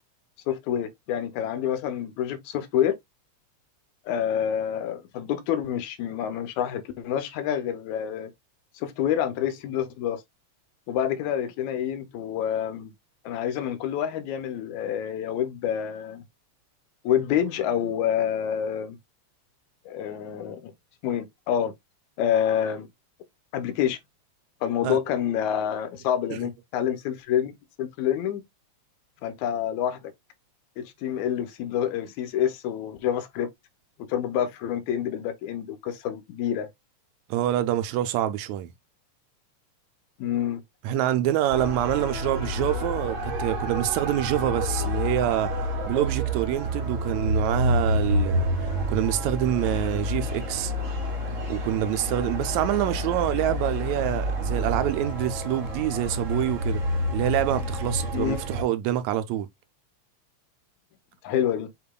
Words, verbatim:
سوفت وير، يعني كان عندي مثلا بروجكت سوفت وير. آه فالدكتور مش ما مش راحت لناش حاجه غير سوفت وير عن طريق السي بلس بلس. وبعد كده قالت لنا ايه انتوا، آه انا عايزه من كل واحد يعمل آه يا ويب آه ويب بيج او آه آه اسمه ايه اه ابلكيشن. فالموضوع اه كان آه صعب لان انت تتعلم سيلف سيلف ليرنينج، فانت لوحدك اتش تي ام ال وسي سي اس اس وجافا سكريبت، وتربط بقى فرونت اند بالباك اند وقصه كبيره. اه لا ده مشروع صعب شويه. امم احنا عندنا لما عملنا مشروع بالجافا كنت كنا بنستخدم الجافا بس اللي هي بالاوبجكت اورينتد، وكان معاها ال... كنا بنستخدم جي اف اكس، وكنا بنستخدم بس عملنا مشروع لعبة اللي هي زي الالعاب الاندلس لوب دي زي سابوي وكده، اللي هي لعبة ما بتخلصش بتبقى امم مفتوحة قدامك على طول. حلوه دي.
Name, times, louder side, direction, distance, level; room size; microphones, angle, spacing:
voice 1, 0.5-3.0 4.1-8.3 8.8-10.2 10.9-12.9 13.3-16.2 17.0-19.0 19.9-20.7 21.0-21.7 22.2-22.9 23.5-24.0 24.6-28.4 29.2-30.1 30.8-33.5 34.1-36.7 40.2-40.6 58.1-58.4 61.2-61.7, left 9 dB, 85° left, 2.1 m, -27 dB
voice 2, 37.3-38.7 40.8-45.5 45.9-50.7 51.5-56.8 57.1-59.5, right 12 dB, 80° right, 1.8 m, -26 dB
sound 1, 41.5-58.6, equal, 55° right, 0.9 m, -28 dB
6.8 x 3.0 x 2.2 m
omnidirectional pair, 3.3 m